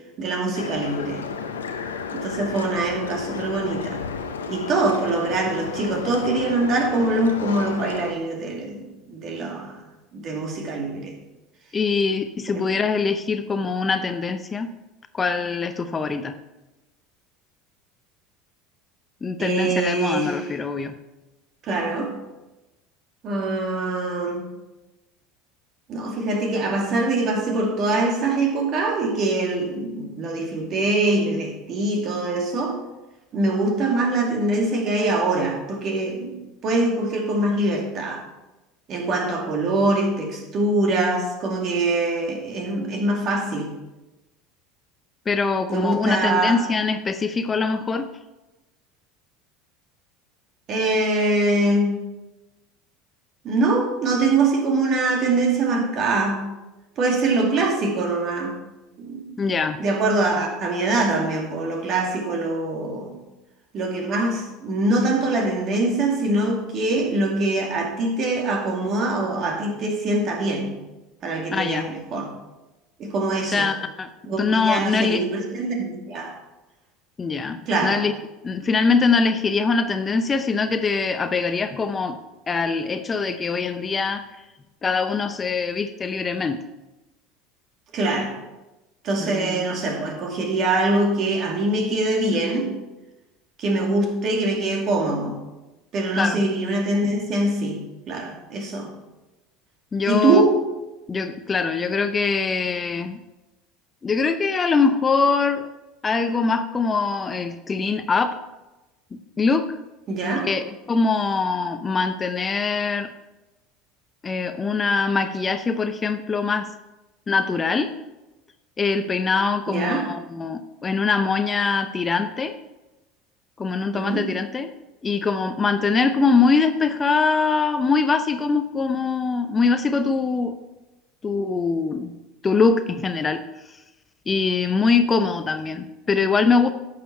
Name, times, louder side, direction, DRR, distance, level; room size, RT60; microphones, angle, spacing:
voice 1, 0.2-1.2 2.1-4.0 4.5-9.8 10.1-11.1 12.5-12.7 19.4-20.4 21.6-22.1 23.2-24.5 25.9-32.8 33.3-36.3 36.6-38.2 38.9-43.7 45.7-46.6 50.7-52.0 53.4-56.4 57.0-58.5 59.0-59.2 59.8-63.2 63.7-70.7 71.2-72.3 73.0-73.7 74.2-76.4 77.7-78.0 87.9-88.3 89.0-92.7 93.6-95.4 95.9-98.9 100.0-100.6 110.1-110.5 119.7-120.0 123.9-124.2, right 2 dB, 45° right, 1 dB, 2.3 m, -23 dB
sound 1, 0.5-8.1, left 5 dB, 90° left, 0.7 m, -32 dB
voice 2, 11.7-14.7 15.1-16.4 19.2-21.0 45.3-48.1 59.4-59.8 71.5-71.9 73.4-74.1 74.4-75.2 77.2-78.1 78.4-82.2 82.5-84.3 84.8-86.6 89.2-89.7 92.3-92.4 96.1-96.4 99.9-100.5 101.1-103.2 104.0-105.7 106.0-108.4 109.1-109.8 110.4-113.1 114.2-116.7 117.3-117.9 118.8-122.5 123.6-124.7 125.0-130.6 131.2-132.2 132.4-133.4 134.3-136.7, left 4 dB, 25° left, 9 dB, 0.6 m, -23 dB
11.0 x 6.7 x 4.4 m, 1.1 s
hypercardioid pair, 80°, 0 cm